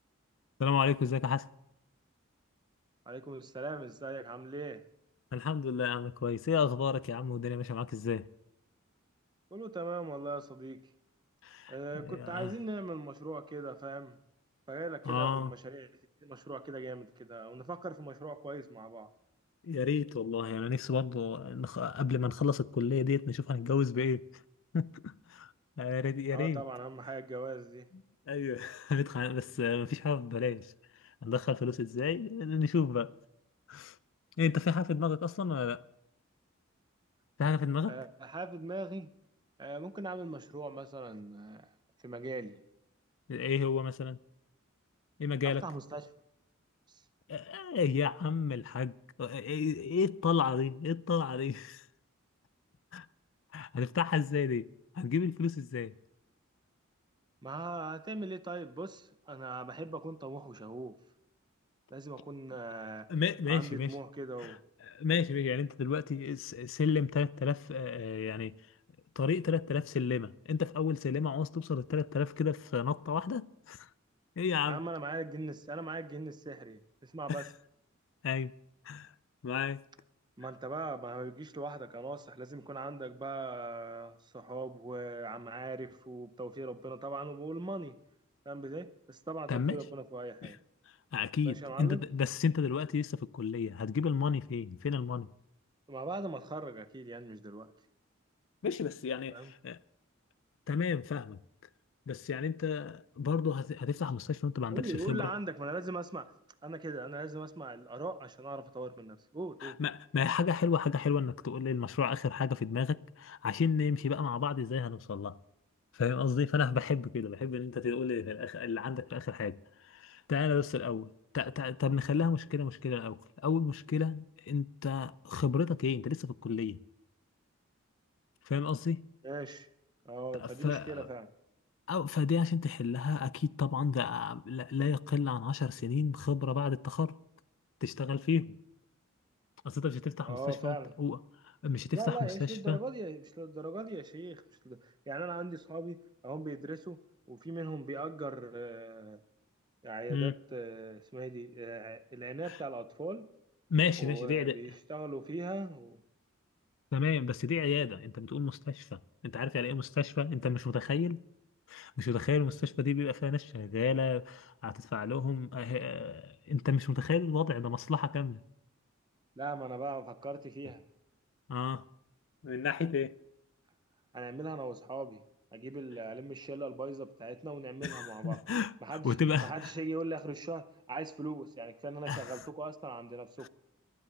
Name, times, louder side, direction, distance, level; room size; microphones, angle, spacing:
voice 1, 0.6-1.5 5.3-8.3 11.4-12.5 15.1-15.5 19.6-24.3 24.7-25.5 25.8-26.6 28.3-30.7 31.2-33.1 33.7-34.0 34.4-35.8 37.4-37.9 43.3-44.2 45.2-45.6 47.3-48.9 49.2-51.8 52.9-53.1 53.5-54.7 55.0-55.9 63.1-63.9 64.9-68.5 69.2-73.9 74.4-74.8 77.3-77.5 78.2-78.5 78.9-79.1 79.4-79.8 89.5-89.8 90.4-90.5 91.1-95.3 98.6-99.8 100.7-101.4 102.1-105.3 109.6-115.4 115.9-119.6 119.9-126.8 128.5-129.1 130.4-131.1 131.9-137.2 137.8-138.6 139.6-141.2 141.6-142.8 150.1-150.4 152.5-152.6 153.7-154.6 156.9-158.9 159.2-161.2 161.7-168.4 171.5-171.8 172.4-173.2 177.8-178.7 179.0-179.7 182.1-182.4 183.4-183.5, left 6 dB, 65° left, 0.4 m, -32 dB
voice 2, 3.1-4.8 9.5-10.8 11.7-14.2 14.7-15.9 16.2-19.1 26.3-27.9 37.9-39.1 39.6-41.7 42.0-42.6 45.4-46.0 57.4-61.0 61.9-63.1 63.5-64.6 74.7-77.5 80.4-88.0 88.5-90.6 91.4-92.0 95.9-97.7 99.3-99.5 104.7-106.3 106.6-109.8 129.2-129.7 130.1-131.3 140.3-140.9 141.9-147.0 147.3-149.2 149.8-153.3 154.0-156.0 169.4-170.8 174.1-175.2 175.5-178.4 178.8-179.1 179.4-183.5, right 2 dB, 20° right, 0.6 m, -40 dB
12.0 x 11.0 x 6.4 m
head